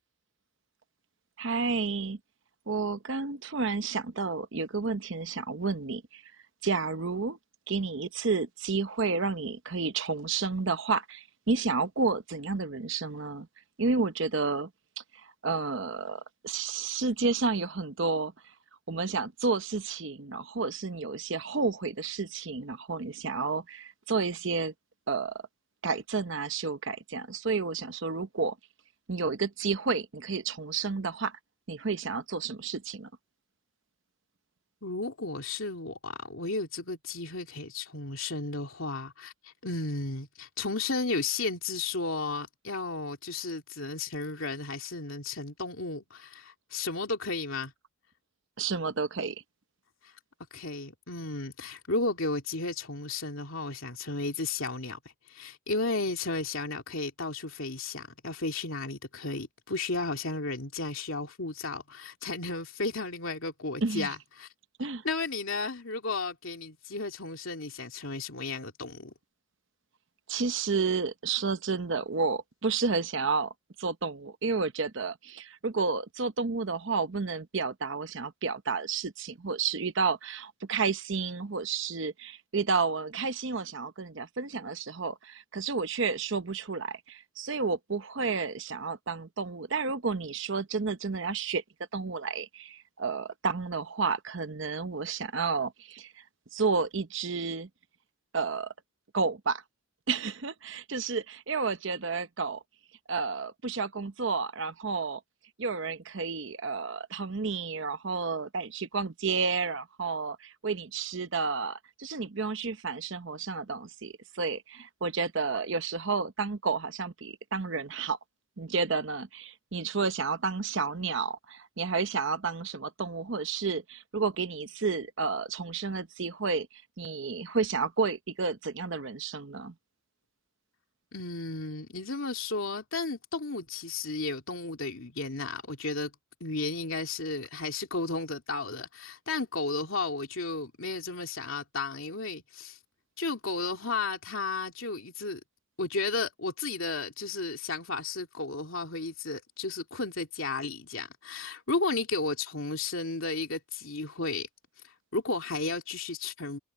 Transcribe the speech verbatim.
嗨，我刚突然想到有个问题很想要问你：假如给你一次机会，让你可以重生的话，你想要过怎样的人生呢？因为我觉得，呃，世界上有很多我们想做事情，然后或者是你有一些后悔的事情，然后你想要做一些呃改正啊、修改这样。所以我想说，如果你有一个机会，你可以重生的话，你会想要做什么事情呢？如果是我啊，我有这个机会可以重生的话，嗯，重生有限制说要就是只能成人，还是能成动物，什么都可以吗什么都可以。？OK，嗯，如果给我机会重生的话，我想成为一只小鸟，诶，因为成为小鸟可以到处飞翔，要飞去哪里都可以，不需要好像人这样需要护照才能飞到另外一个国家。那么你呢？如果给你机会重生，你想成为什么样的动物？其实说真的，我不是很想要做动物，因为我觉得如果做动物的话，我不能表达我想要表达的事情，或者是遇到不开心，或者是遇到我很开心，我想要跟人家分享的时候，可是我却说不出来，所以我不会想要当动物。但如果你说真的真的要选一个动物来呃当的话，可能我想要做一只呃狗吧。就是因为我觉得狗呃不需要工作，然后又有人可以呃疼你，然后带你去逛街，然后喂你吃的，就是你不用去烦生活上的东西，所以我觉得有时候当狗好像比当人好。你觉得呢？你除了想要当小鸟，你还会想要当什么动物？或者是如果给你一次呃重生的机会，你会想要过一个怎样的人生呢？嗯，你这么说，但动物其实也有动物的语言呐、我觉得语言应该是还是沟通得到的。但狗的话，我就没有这么想要当，因为就狗的话，它就一直，我觉得我自己的就是想法是，狗的话会一直就是困在家里这样。如果你给我重生的一个机会，如果还要继续成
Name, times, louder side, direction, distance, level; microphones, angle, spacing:
voice 1, 1.4-2.2 2.7-6.3 6.6-7.4 7.7-13.5 13.8-14.7 15.0-18.3 18.9-24.7 25.1-25.4 25.8-28.6 29.1-31.3 31.7-33.1 48.6-49.4 63.8-64.1 64.8-65.0 70.3-73.5 73.8-91.6 91.9-96.2 96.5-97.7 98.3-98.7 99.1-99.6 100.1-102.6 103.1-105.2 105.6-118.2 118.6-126.7 127.0-129.7, right 4 dB, 60° right, 0.8 m, -31 dB
voice 2, 34.8-47.7 50.0-50.1 50.5-55.0 55.3-64.5 65.0-69.1 131.1-136.1 136.4-142.8 143.2-145.4 145.8-154.5 154.8-156.6, left 3 dB, 75° left, 2.6 m, -33 dB
head